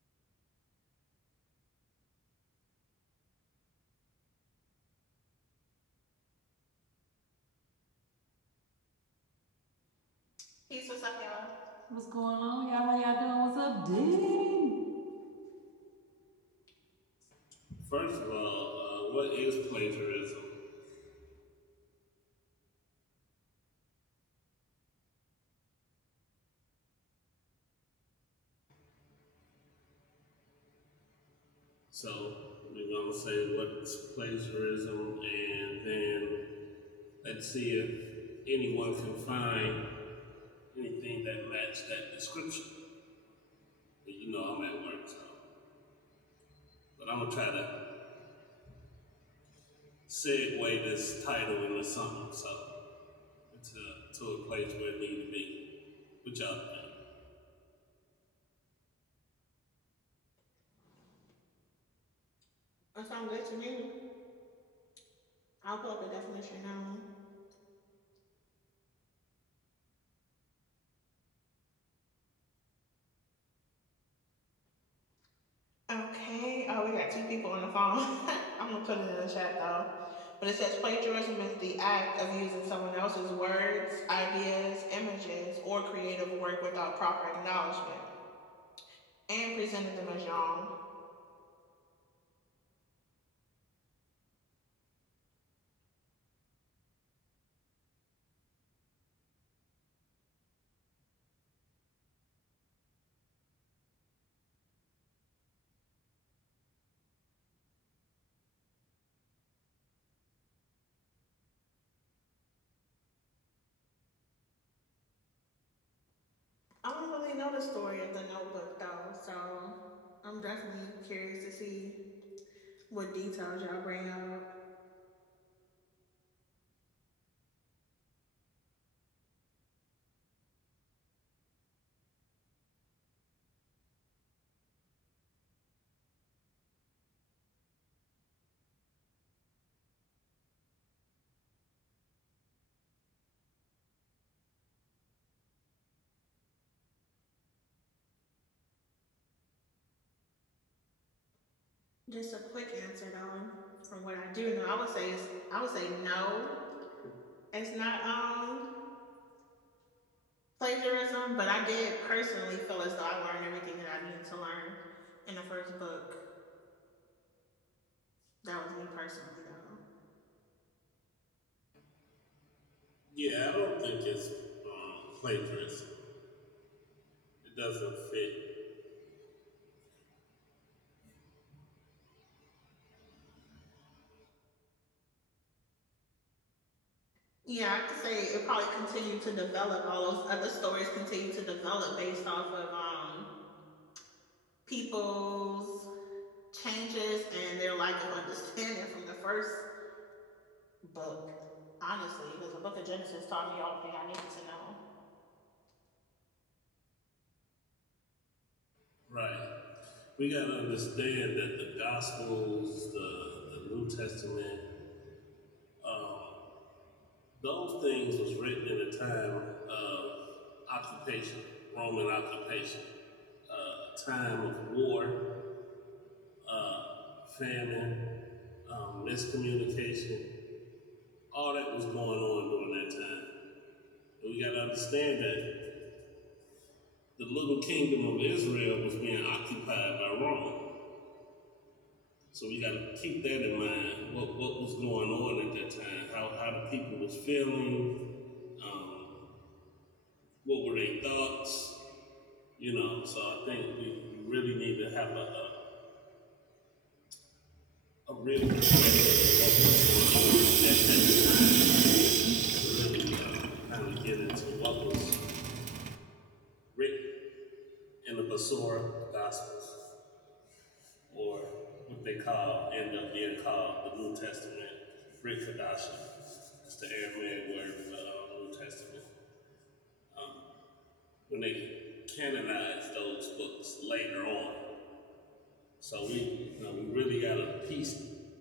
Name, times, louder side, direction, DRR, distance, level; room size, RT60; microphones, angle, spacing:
voice 1, 10.7-11.5 13.9-14.4 62.9-63.9 65.6-67.1 75.9-88.1 88.9-89.0 89.3-90.7 116.8-119.8 120.2-122.0 122.9-124.4 152.1-153.5 153.9-156.5 157.0-157.1 157.5-158.7 160.6-164.8 165.3-166.0 168.4-169.8 187.4-193.3 194.7-196.0 196.5-199.6 200.8-201.2 201.8-204.8, left 1 dB, 15° left, -4 dB, 1.8 m, -36 dB
voice 2, 11.9-14.7, right 2 dB, 85° right, 4 dB, 0.7 m, -31 dB
voice 3, 17.9-20.4 31.9-36.5 37.2-37.9 38.4-39.8 40.7-42.6 44.1-45.3 47.0-47.7 50.1-52.6 53.5-55.5 56.2-56.9 173.1-174.3 174.6-176.0 177.4-178.3 183.5-183.6 209.1-209.5 209.8-214.7 215.8-216.4 217.4-220.1 220.7-222.9 223.5-225.3 226.4-226.9 227.3-228.1 228.7-230.3 231.3-233.3 234.2-235.4 237.2-240.6 242.3-248.0 248.6-249.3 250.4-251.8 252.6-255.6 258.1-261.9 262.6-265.2 266.7-267.1 268.0-268.8 269.1-269.7 271.1-271.5 271.9-274.8 275.2-279.1 280.1-280.4 281.3-281.7 282.1-284.6 284.9-285.0 285.8-287.9, left 2 dB, 35° left, 1 dB, 1.2 m, -36 dB
Water tap faucet / Sink (filling or washing), 258.4-265.9, right 7 dB, 35° right, 0.4 m, -26 dB
15.0 x 7.1 x 4.3 m, 2.7 s
head